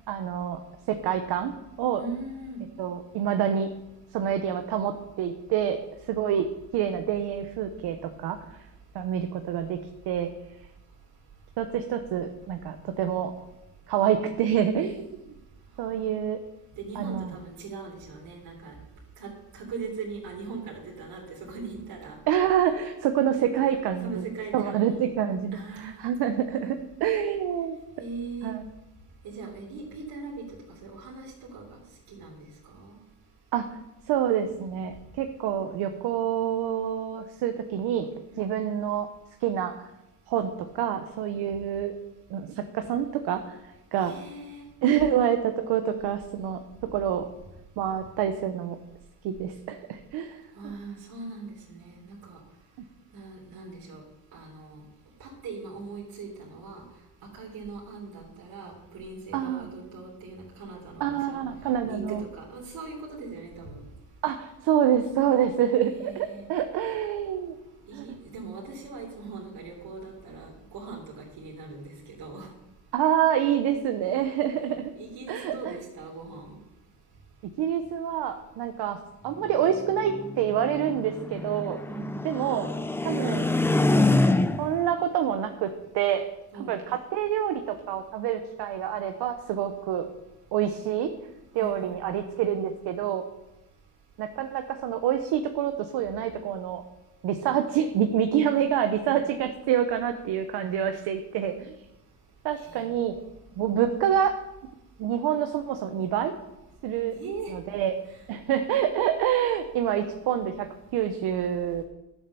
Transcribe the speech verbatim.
あの世界観を、えっと、未だにそのエリアは保っていて、すごい綺麗な田園風景とかが見ることができて、一つ一つなんかとても可愛くてそういうで日本と多分違うんでしょうね。なんか確実にあ日本から出たなってそこに行ったらそこの世界観に染まるって感じ。えーはい、えじゃあピーターラビットとかそういうお話とかが好きなんですか？あ、そうですね。結構旅行するときに自分の好きな本とかそういう作家さんとかが生まれたところとかそのところを回ったりするのも好きです。ああ、そうなんですね。なんかな、なんでしょう。あのパッて今思いついたのは赤毛のアンだったらプリンスエドワード島っていうなんかカナダのカナダのリンクとかそういうことですよね多分。あ、そうですそうです。えー、でも私はいつもなんか旅行だったらご飯とか気になるんですけど。ああ、いいですね。イギリスどうでしたご飯？イギリスはなんかあんまり美味しくないって言われるんですけど、でも多分そんなこともなくって、多分家庭料理とかを食べる機会があればすごく美味しい料理にありつけるんですけど、なかなかその美味しいところとそうじゃないところのリサーチ見極めがリサーチが必要かなっていう感じはしていて、確かにもう物価が日本のそもそもにばいするので今いちポンドひゃくきゅうじゅう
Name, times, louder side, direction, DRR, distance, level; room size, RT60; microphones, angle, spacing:
voice 1, 0.1-0.6 0.9-2.0 2.8-3.7 4.1-5.8 6.1-6.5 6.7-8.4 8.9-10.3 11.6-13.3 13.9-15.0 15.8-16.4 16.9-17.3 22.3-24.2 24.5-27.8 28.4-28.7 33.5-33.7 34.1-38.1 38.4-39.1 39.4-39.9 40.3-42.0 42.3-43.6 43.9-44.1 44.8-47.3 47.8-48.8 49.2-50.7 59.3-59.7 61.0-62.2 64.2-67.5 67.9-68.0 72.9-74.9 75.3-75.8 77.6-81.8 82.2-82.7 83.0-83.5 84.6-86.2 86.6-90.1 90.5-91.1 91.5-93.2 94.2-96.8 97.2-101.7 102.4-103.2 103.6-104.3 105.0-106.3 106.8-107.2 107.5-107.9 108.3-111.8, right 9 dB, 85° right, 6 dB, 1.0 m, -27 dB
voice 2, 2.0-2.6 16.8-18.7 19.2-22.2 23.5-25.1 25.5-26.0 28.0-28.5 29.2-30.4 30.8-31.8 32.1-33.0 38.3-38.7 44.0-44.6 50.6-52.4 53.1-54.0 54.3-54.8 55.2-56.8 57.3-61.4 61.8-63.8 65.8-66.4 67.9-72.5 74.9-76.6 81.9-82.3 86.5-86.8 91.6-91.9 99.0-99.2 102.6-102.8 107.1-107.5 108.1-108.2, right 4 dB, 65° right, -3 dB, 3.4 m, -40 dB
sound 1, 79.4-84.9, left 2 dB, 5° left, 0.5 m, -26 dB
12.0 x 7.4 x 6.9 m, 0.93 s
cardioid pair, 125°, 39 cm